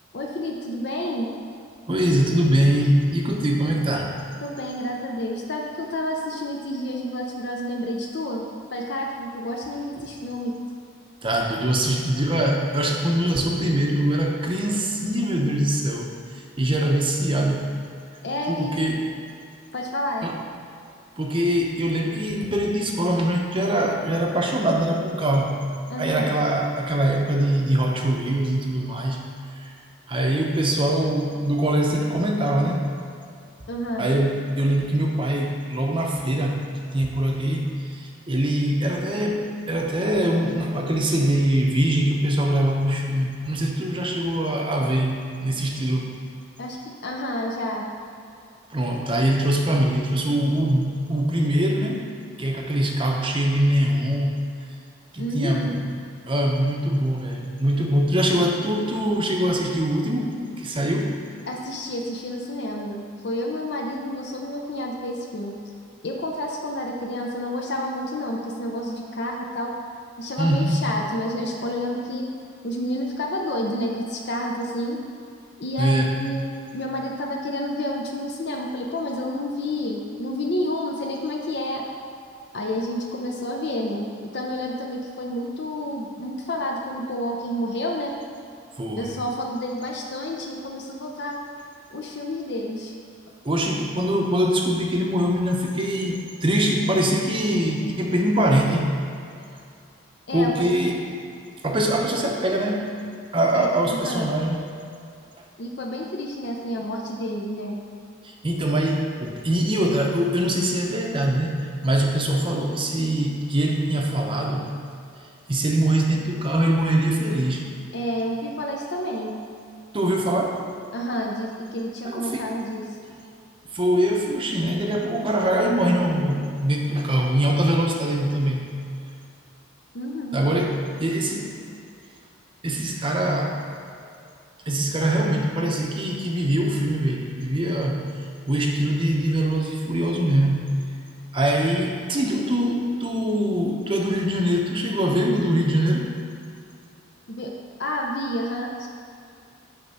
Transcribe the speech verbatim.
Oi, Felipe, tudo bem? Oi, Isa, tudo bem? E contigo, como é que tá? Tô bem, graças a Deus. Sabe que eu tava assistindo esses dias de Velozes e Furiosos e lembrei de tu? Falei, caraca, eu gosto muito desses filmes. Tá, eu assisti, eu eu acho que quando lançou o primeiro, eu era criancinha, meu Deus do céu, e já era viciado, É, porque, pode falar. porque eu lembro que no período de escola mesmo, a gente já era, já era apaixonado, né, por carro. Aí era Aham. aquela, aquela época de, de Hot Wheels e tudo mais. Aí o pessoal do colégio sempre comentava, né? Aí eu, Aham. eu lembro que meu pai, logo na feira que tinha por aqui, ele era até, era até um- um- aquele C D virgem que o pessoal grava com os filmes. Não sei se tu já chegou a, a ver nesse estilo. Acho que. Aham, já. Pronto, aí ele trouxe pra mim, ele trouxe o, o, o primeiro, né? Que é com aqueles carros cheios de neon, que tinha. Uhum. Ah, muito bom, velho. Muito bom. Tu já chegou a, tu, tu chegou a assistir o último que saiu? Assisti, assisti no cinema. Foi eu, meu marido, meu sogro e meu cunhado ver esse filme. Eu confesso que quando era criança eu não gostava muito não, porque esse negócio de carro e tal, achava meio chato, mas na escola eu lembro que os meninos ficavam doidos, né, com esses carros assim. E É. aí meu marido tava querendo ver o último no cinema. Eu falei, pô, mas eu não vi, não vi nenhum, não sei nem como é que é. Aí a gente começou a ver, né? Então eu lembro também que foi muito, muito falado quando o Paul Walker morreu, né? O Foi. pessoal falou dele bastante e começou a botar os filmes deles. Hoje, quando, quando eu descobri que ele morreu, eu fiquei triste, parecia que tinha perdido um parente, É, porque a pessoa, a pessoa se apega, né, a- a- aos aham. personagens. E foi bem triste, né, assim, a morte dele, né? Então, mas, e, e outra, eu, eu não sei se é verdade, né, mas o pessoal falou que, se, que ele tinha falado que se ele morresse dentro do carro, ele morreria feliz. É, eu vi falar isso também. Tu ouviu falar? Aham, disse que ele tinha Eu fico, comentado disso. foi eu, fui o chinês, daqui a pouco o cara vai lá e morre no, dentro do carro, em alta velocidade também. Uhum. Agora, esse, esses caras Esses caras realmente parecia que, que vivia o filme, velho. Vivia o estilo de, de Velozes e Furiosos mesmo. Aí, sim, tu, tu, tu, tu é do Rio de Janeiro, tu chegou a ver o do Rio de Janeiro? Ve- Ah, vi, aham.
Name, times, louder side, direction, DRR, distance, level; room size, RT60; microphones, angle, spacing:
voice 1, 0.1-1.3 4.4-10.5 18.2-18.8 19.7-20.3 25.9-26.4 33.7-34.1 46.6-47.9 55.2-55.7 61.5-65.6 66.0-69.7 70.2-72.3 72.6-75.0 75.6-81.8 82.5-88.2 89.0-91.4 91.9-92.9 100.3-100.7 103.5-104.3 105.6-107.8 117.9-119.3 120.9-123.0 129.9-130.4 147.3-147.5 147.8-148.9, left 1 dB, 55° left, 0 dB, 0.7 m, -29 dB
voice 2, 1.9-4.1 11.2-16.1 16.6-17.8 18.5-19.0 20.2-20.4 21.2-25.6 26.0-29.3 29.6-29.7 30.1-32.9 34.0-36.6 36.9-45.1 45.4-46.1 48.7-52.1 52.4-54.4 55.1-56.0 56.3-61.2 70.4-70.8 75.8-76.2 88.8-89.1 93.4-98.9 100.3-101.1 101.6-102.9 103.3-104.6 108.2-114.7 115.5-117.6 119.9-120.6 122.0-122.5 123.7-128.7 130.3-131.5 132.6-133.6 134.7-138.1 138.5-140.8 141.3-146.1, right 1 dB, 25° right, 1 dB, 0.7 m, -23 dB
9.5 x 3.4 x 5.6 m, 2.4 s
head